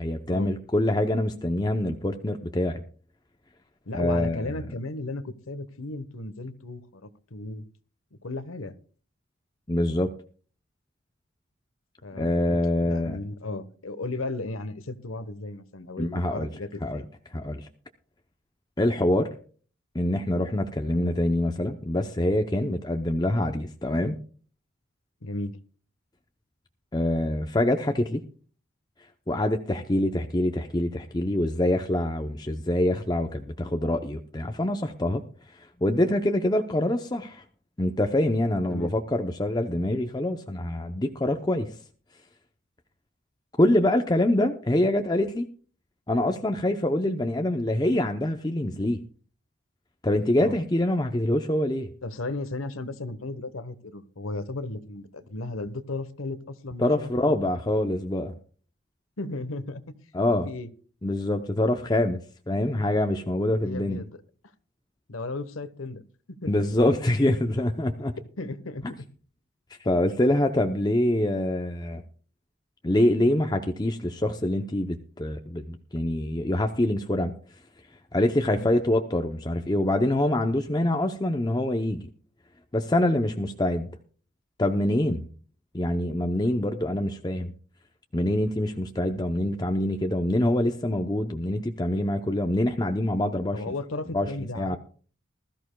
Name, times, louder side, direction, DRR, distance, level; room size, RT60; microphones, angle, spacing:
voice 1, 0.0-2.8 3.9-4.6 9.7-10.1 12.2-13.2 16.0-16.5 16.8-17.0 17.3-17.7 18.8-19.3 19.9-24.2 26.9-28.2 29.3-35.2 35.5-37.4 37.8-41.8 43.6-45.5 46.1-49.0 50.0-51.9 56.8-58.3 60.1-60.5 61.0-62.2 62.5-64.0 66.5-68.1 69.8-72.0 72.8-77.3 78.1-82.1 82.7-83.9 84.6-85.3 85.7-87.5 88.1-93.6 94.1-94.3 94.6-94.8, left 1 dB, 20° left, 5 dB, 0.6 m, -25 dB
voice 2, 3.9-7.7 8.2-8.7 12.0-17.1 20.8-21.1 25.2-25.6 38.7-38.9 50.4-50.6 52.0-57.4 59.2-60.0 60.3-60.7 62.6-62.7 63.6-64.2 65.1-66.0 66.4-66.5 68.4-68.8 78.5-78.7 86.4-86.6 93.5-94.8, left 2 dB, 90° left, 12 dB, 1.1 m, -35 dB
20.0 x 13.5 x 2.2 m, 0.41 s
head